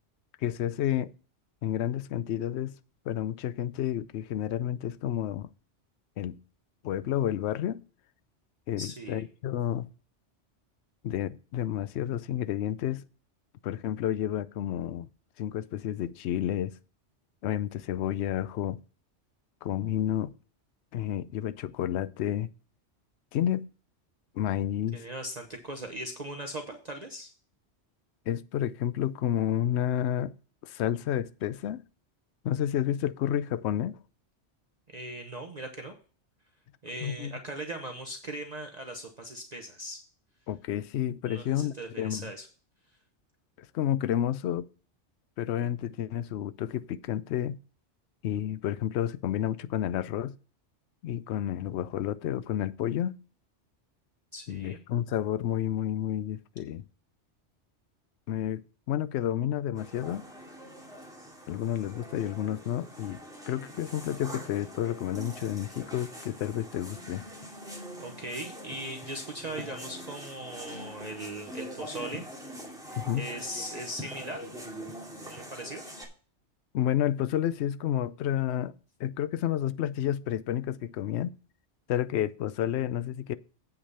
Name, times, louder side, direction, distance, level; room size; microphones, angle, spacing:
voice 1, 0.4-1.1 1.6-2.7 3.1-5.5 6.2-6.4 6.8-7.8 8.7-9.9 11.0-13.0 13.6-15.1 15.4-16.7 17.4-18.8 19.6-20.3 20.9-22.5 23.3-23.7 24.3-25.0 28.3-30.3 30.6-31.8 32.4-34.0 37.0-37.4 40.5-42.3 43.6-44.7 45.4-47.6 48.2-50.4 51.0-53.2 54.5-56.8 58.3-60.2 61.5-67.2 73.0-73.3 76.7-78.7 79.0-81.3 81.9-83.3, left 11 dB, 70° left, 0.8 m, -30 dB
voice 2, 8.8-9.3 24.9-27.3 34.9-35.9 36.8-40.0 41.3-42.5 54.3-54.8 68.0-72.2 72.5-72.8 73.1-74.4 75.3-75.8, right 1 dB, 35° right, 1.0 m, -39 dB
sound 1, 59.7-76.0, equal, 5° right, 2.3 m, -44 dB
8.4 x 6.0 x 5.5 m
omnidirectional pair, 1.2 m